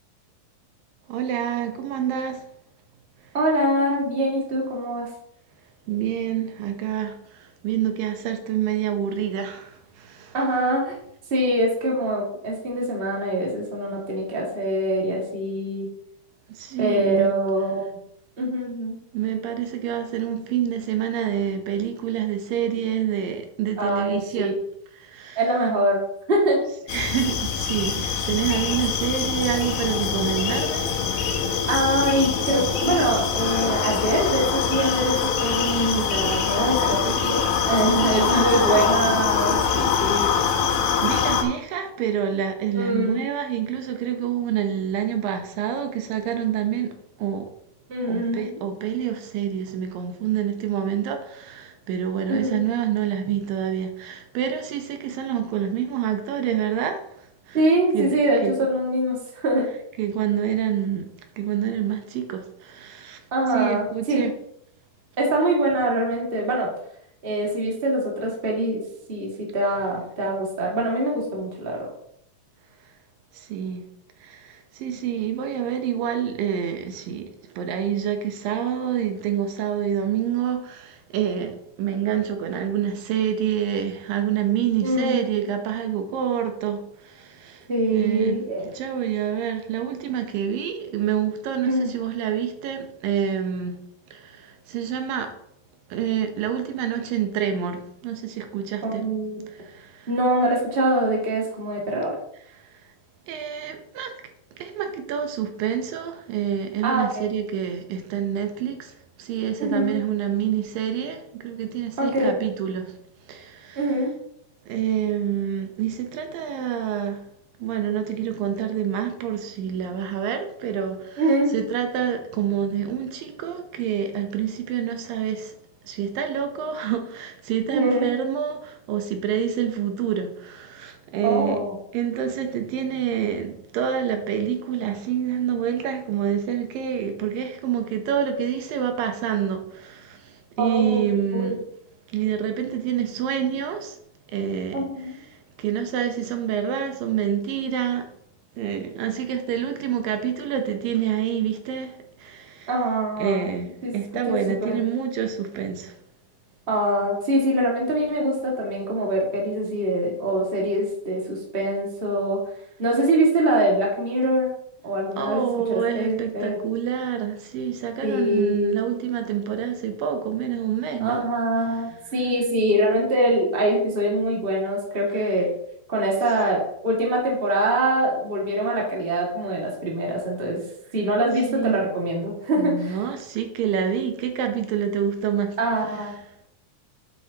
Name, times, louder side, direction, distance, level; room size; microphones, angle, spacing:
voice 1, 1.1-2.4 5.9-7.1 7.6-9.7 16.6-17.3 19.1-24.6 25.1-25.4 26.9-30.9 31.3-31.4 38.3-38.8 39.5-39.9 41.0-46.9 47.2-47.4 48.1-57.0 57.5-57.6 57.9-58.1 58.4-58.6 60.0-61.1 61.4-62.4 62.7-63.2 63.5-64.3 73.5-73.8 74.8-77.2 77.6-86.8 87.9-88.4 88.7-93.8 94.7-95.3 95.9-99.0 103.3-104.1 104.6-108.8 109.2-112.9 113.3-113.8 114.7-117.2 117.6-121.2 121.5-125.5 125.9-131.6 131.9-140.2 140.6-141.6 142.1-143.9 144.3-144.9 145.6-148.0 148.6-151.9 152.2-152.7 153.2-153.7 153.9-155.9 165.2-171.2 181.5-181.7 182.6-185.5, right 9 dB, 80° right, 2.6 m, -27 dB
voice 2, 3.3-5.1 10.3-10.9 11.3-15.9 16.8-17.9 18.4-19.0 23.8-24.5 25.3-26.0 26.3-26.6 31.7-37.4 37.6-40.3 42.7-43.2 47.9-48.6 52.3-52.6 57.5-59.7 63.3-64.2 65.2-66.7 67.2-68.8 69.1-71.8 84.8-85.5 87.7-88.7 91.6-91.9 98.8-99.4 100.1-102.1 106.8-107.4 109.6-110.0 112.0-112.3 113.7-114.1 121.2-121.5 127.7-128.1 131.2-131.7 140.6-141.0 141.3-141.5 144.7-145.1 152.7-153.5 153.8-153.9 154.3-154.4 154.7-154.8 156.7-162.4 162.8-164.5 164.8-166.6 168.0-168.8 171.0-175.5 175.9-180.6 180.9-183.0 185.6-186.1, right 1 dB, 25° right, 1.5 m, -23 dB
sound 1, 26.9-41.4, left 7 dB, 85° left, 2.8 m, -24 dB
8.5 x 7.8 x 2.9 m
omnidirectional pair, 4.0 m